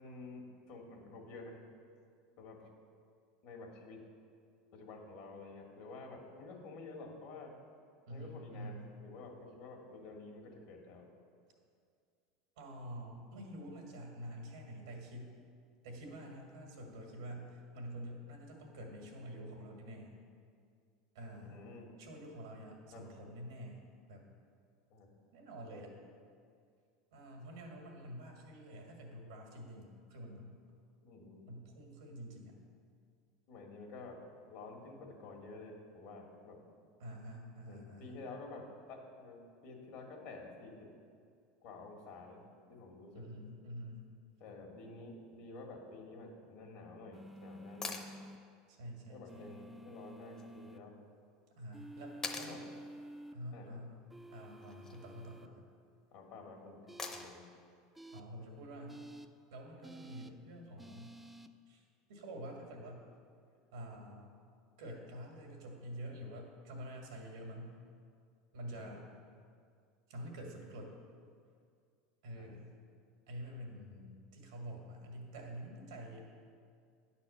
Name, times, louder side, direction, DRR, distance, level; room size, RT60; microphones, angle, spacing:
voice 1, 0.0-1.6 2.4-2.7 3.4-4.0 4.7-7.5 8.1-11.1 21.4-21.9 22.9-23.1 24.9-25.1 31.0-31.5 33.5-34.2 34.5-36.6 37.7-40.9 41.6-42.4 42.7-43.2 44.4-48.0 49.1-50.9 52.2-52.6 53.5-53.8 56.1-57.5 68.7-69.0 72.3-72.5, left 3 dB, 65° left, 1 dB, 1.7 m, -50 dB
voice 2, 8.1-8.8 12.6-15.3 15.8-20.2 21.1-21.6 22.0-23.8 24.1-24.3 25.3-25.9 27.1-30.6 31.5-32.6 37.0-38.2 43.1-44.1 48.7-49.5 51.5-52.6 53.3-53.9 54.3-55.6 58.1-59.0 59.5-61.1 61.7-63.0 63.7-64.4 64.8-67.7 68.5-69.0 70.1-70.9 72.2-72.7 73.3-76.3, equal, 85° right, 1 dB, 1.8 m, -47 dB
sound 1, 47.1-48.4 49.3-50.8 51.7-53.3 54.1-55.5 56.9-57.3 57.9-58.2 58.9-59.3 59.8-60.3 60.8-61.5, right 1 dB, 5° right, 0.3 m, -51 dB
sound 2, 47.8-48.1 50.4-50.5 52.2-52.6 54.6-55.0 57.0-57.5 59.6-59.7, left 4 dB, 20° left, 0.8 m, -42 dB
9.8 x 4.2 x 6.8 m, 2.3 s
supercardioid pair, 125°, 3 cm